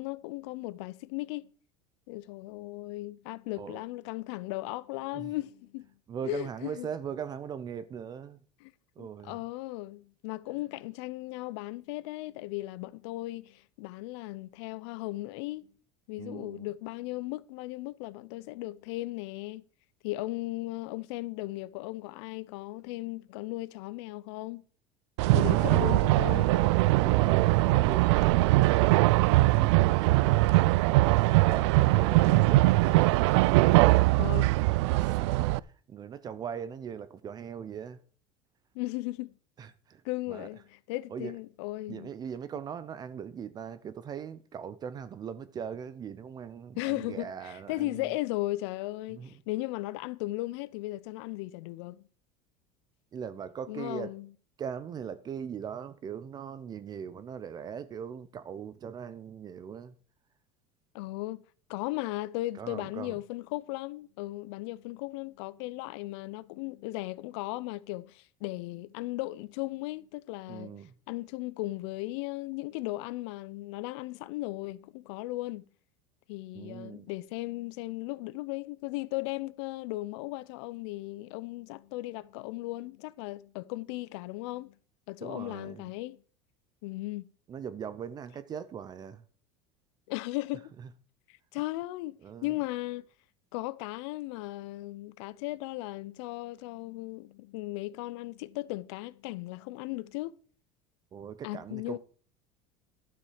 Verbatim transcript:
nó cũng có một vài xích mích ý. Trời ơi, áp lực Ồ, lắm, căng thẳng đầu óc lắm. vừa căng thẳng với sếp vừa căng thẳng với đồng nghiệp nữa. Ôi. Ờ, mà cũng cạnh tranh nhau bán phết đấy, tại vì là bọn tôi bán là theo hoa hồng nữa ý. Ví dụ Ừ. được bao nhiêu mức, bao nhiêu mức là bọn tôi sẽ được thêm nè. Thì ông ông xem đồng nghiệp của ông có ai có thêm có nuôi chó mèo không? Rồi. Người nó tròn quay nó như là cục giò heo vậy á. Cưng Mà vậy. Thế thì, ủa vậy, thì ôi. vậy, mấy- vậy mấy con nó nó ăn được cái gì ta? Kiểu tôi thấy cậu cho nó ăn tùm lum hết trơn, cái gì nó cũng ăn, ăn gà, nó Thế thì ăn. dễ rồi trời ơi. Nếu như mà nó đã ăn tùm lum hết thì bây giờ cho nó ăn gì chả được, Ý là và có đúng cái à, không? cám hay là cái gì đó kiểu nó nhiều nhiều mà nó rẻ rẻ, kiểu cậu cho nó ăn nhiều á. Ừ, có mà tôi Có tôi không? bán Có nhiều không? phân khúc lắm. Ừ, bán nhiều phân khúc lắm. Có cái loại mà nó cũng rẻ cũng có, mà kiểu để ăn độn chung ấy, tức là Ừ. ăn chung cùng với ờ, những cái đồ ăn mà nó đang ăn sẵn rồi cũng có luôn. Thì ờ, Ừ. để xem xem lúc lúc đấy có gì tôi đem ờ, đồ mẫu qua cho ông thì ông dắt tôi đi gặp cậu ông luôn. Chắc là ở công ty cả đúng không? Ở chỗ Đúng ông làm rồi. cái. Ừ. Nó vòng vòng bên nó ăn cá chết hoài à. Trời ơi, Đó. nhưng mà có cá mà cá chết đó là cho cho mấy con ăn, chị tôi tưởng cá cảnh là không ăn được chứ. Ủa cái À cảnh thì nhưng cũng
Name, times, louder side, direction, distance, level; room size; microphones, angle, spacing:
voice 1, 0.0-1.5 2.1-5.9 6.2-6.9 8.6-8.7 9.0-15.7 16.1-19.6 20.0-24.6 25.3-26.5 34.2-34.5 38.7-39.4 40.0-42.1 46.8-52.1 53.7-54.3 60.9-61.4 61.7-75.7 76.3-84.8 85.1-86.2 86.8-87.3 90.1-90.7 91.3-92.2 92.4-93.0 93.5-100.3 101.4-102.0, left 19 dB, 75° left, 0.6 m, -36 dB
voice 2, 6.1-8.4 9.0-9.4 16.2-16.7 25.5-25.9 27.0-30.5 31.2-34.1 34.5-38.0 39.6-40.0 40.3-40.5 41.1-41.3 41.9-48.1 49.1-49.3 53.1-54.2 54.6-59.9 62.5-63.2 70.5-70.9 76.5-77.1 85.2-85.9 87.5-89.2 92.2-92.5 101.1-102.0, right 7 dB, 30° right, 0.6 m, -40 dB
sound 1, 25.2-35.6, right 19 dB, 85° right, 0.4 m, -22 dB
12.0 x 7.2 x 5.0 m
supercardioid pair, 140°, 14 cm